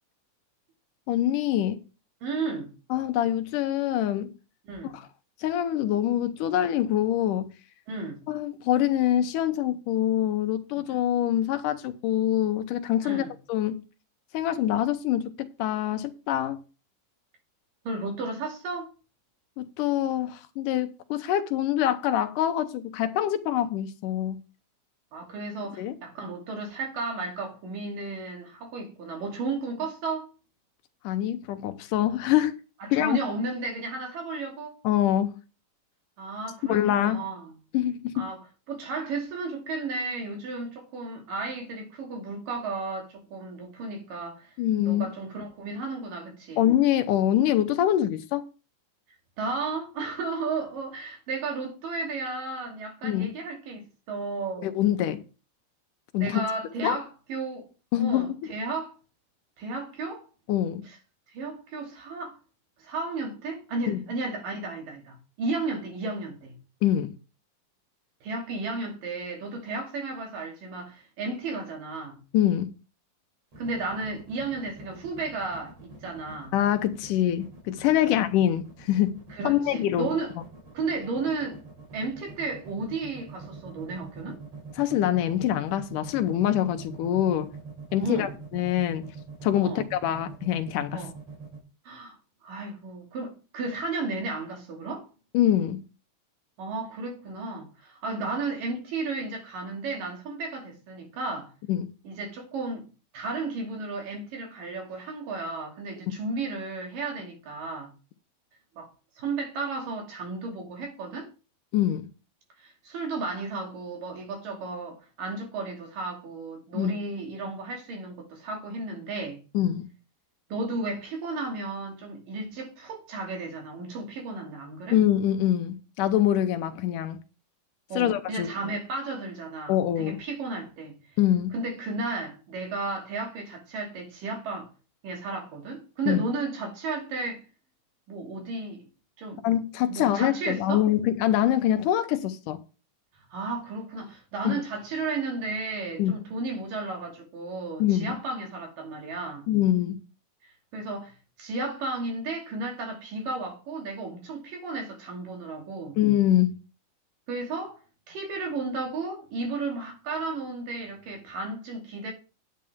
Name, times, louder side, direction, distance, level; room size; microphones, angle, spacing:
voice 1, 1.1-1.8 2.9-4.3 4.8-5.1 5.4-7.5 8.3-13.8 14.3-16.6 19.6-24.4 25.8-26.0 31.0-32.6 32.9-33.2 34.8-35.4 36.7-37.3 37.7-38.3 44.6-45.1 46.6-48.4 53.0-53.3 54.6-55.2 56.1-56.4 56.8-57.0 57.9-58.5 60.5-60.9 63.9-64.0 66.8-67.2 72.3-72.7 76.5-80.1 84.8-87.5 87.9-89.1 89.4-91.0 95.3-95.8 101.7-101.9 111.7-112.1 116.7-117.0 119.5-119.9 124.9-127.2 128.0-128.5 129.7-130.2 131.2-131.5 136.1-136.2 139.4-142.6 144.5-144.6 146.0-146.2 147.8-148.2 149.5-150.0 156.0-156.6, left 12 dB, 75° left, 2.3 m, -25 dB
voice 2, 2.2-2.7 4.7-5.0 7.9-8.2 13.0-13.3 17.9-18.9 25.1-30.3 32.8-34.8 36.2-37.5 38.2-44.5 44.9-46.7 49.4-54.7 56.2-57.7 58.0-58.9 59.6-60.3 61.3-62.4 62.8-66.6 68.2-72.2 73.6-76.5 78.0-78.2 79.3-80.3 80.7-81.6 81.9-84.4 88.0-88.3 89.6-89.9 90.9-91.1 91.9-92.2 92.4-95.1 96.6-101.5 102.0-102.9 103.1-107.9 108.8-108.9 109.2-111.3 112.6-119.4 120.5-125.0 127.9-130.9 131.5-134.7 135.0-137.4 138.1-138.9 139.2-139.4 139.9-140.8 143.3-149.5 150.4-156.0 157.3-157.8 158.1-162.1, right 3 dB, 75° right, 4.2 m, -33 dB
sound 1, 73.5-91.6, right 4 dB, 55° right, 4.3 m, -44 dB
10.0 x 8.6 x 3.6 m
omnidirectional pair, 3.8 m